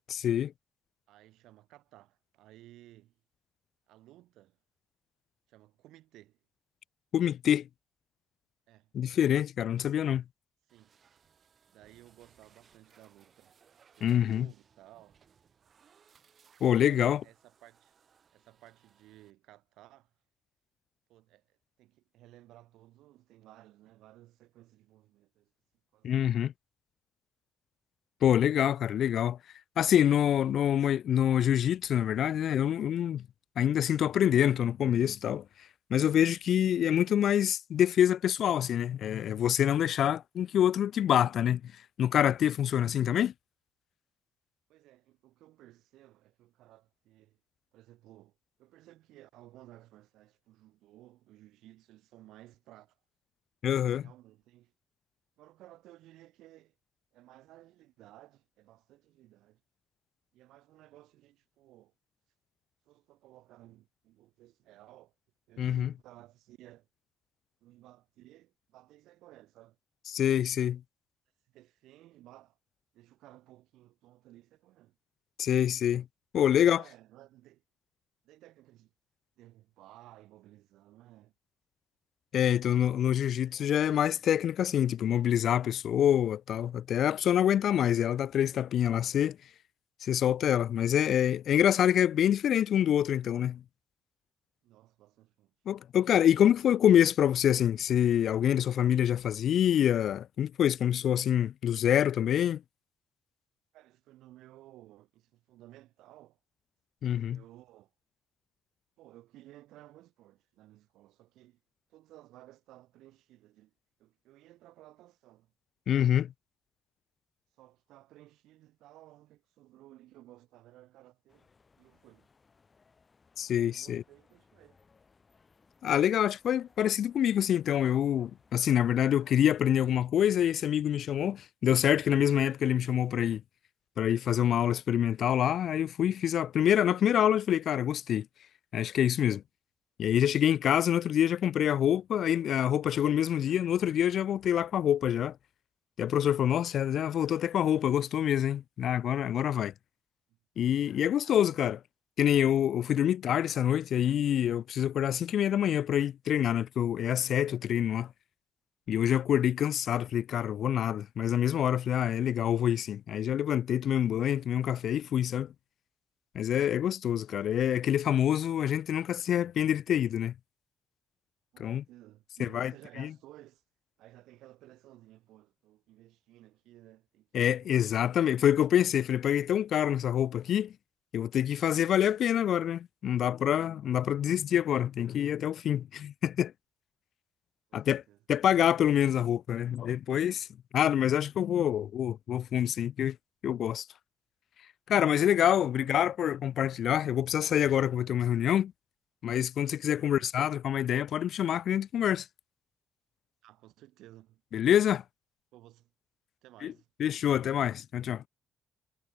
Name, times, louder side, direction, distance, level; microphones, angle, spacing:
voice 1, 0.1-0.5 7.1-7.7 8.9-10.2 14.0-14.5 16.6-17.2 26.0-26.5 28.2-29.4 29.8-33.3 33.6-35.4 35.9-41.7 42.0-43.3 53.6-54.1 65.6-65.9 70.1-70.8 75.4-76.1 76.3-76.8 82.3-89.4 90.0-93.6 95.7-102.6 107.0-107.4 115.9-116.3 123.4-124.0 125.8-133.4 134.0-138.3 138.7-139.4 140.0-145.4 146.0-149.7 150.6-151.8 152.2-158.1 158.9-165.5 166.3-170.3 171.6-171.8 172.4-172.7 173.0-173.1 177.3-180.7 181.1-186.5 187.7-188.0 188.3-190.5 190.7-193.2 193.4-193.9 194.9-198.7 199.2-202.3 204.5-205.0 206.6-206.7 207.0-208.2, left 10 dB, 70° left, 0.3 m, -26 dB
voice 2, 1.1-3.1 3.9-4.6 5.5-6.4 8.7-8.9 10.7-10.9 11.7-13.6 13.9-15.2 16.7-18.0 18.3-20.1 21.1-25.5 25.9-26.4 44.7-47.4 47.7-53.0 53.8-54.7 55.4-56.7 57.1-59.6 60.3-61.9 62.9-65.1 65.5-66.9 67.6-69.8 71.5-72.6 72.9-75.0 76.6-77.6 78.2-78.9 79.4-81.3 83.1-83.7 94.6-95.5 103.7-106.4 107.3-107.9 109.0-111.6 111.9-113.7 114.0-115.5 117.6-121.5 121.8-122.3 123.5-124.8 150.3-150.4 151.2-151.6 168.5-168.8 171.5-173.6 174.0-177.7 187.7-188.2 195.7-196.1 199.9-200.3 203.4-204.4 205.5-205.9 206.4-206.9, right 15 dB, 90° right, 7.7 m, -57 dB
sound 1, 10.7-19.3, right 7 dB, 50° right, 6.3 m, -65 dB
sound 2, 121.3-129.9, left 4 dB, 35° left, 4.8 m, -66 dB
cardioid pair, 90°, 0 cm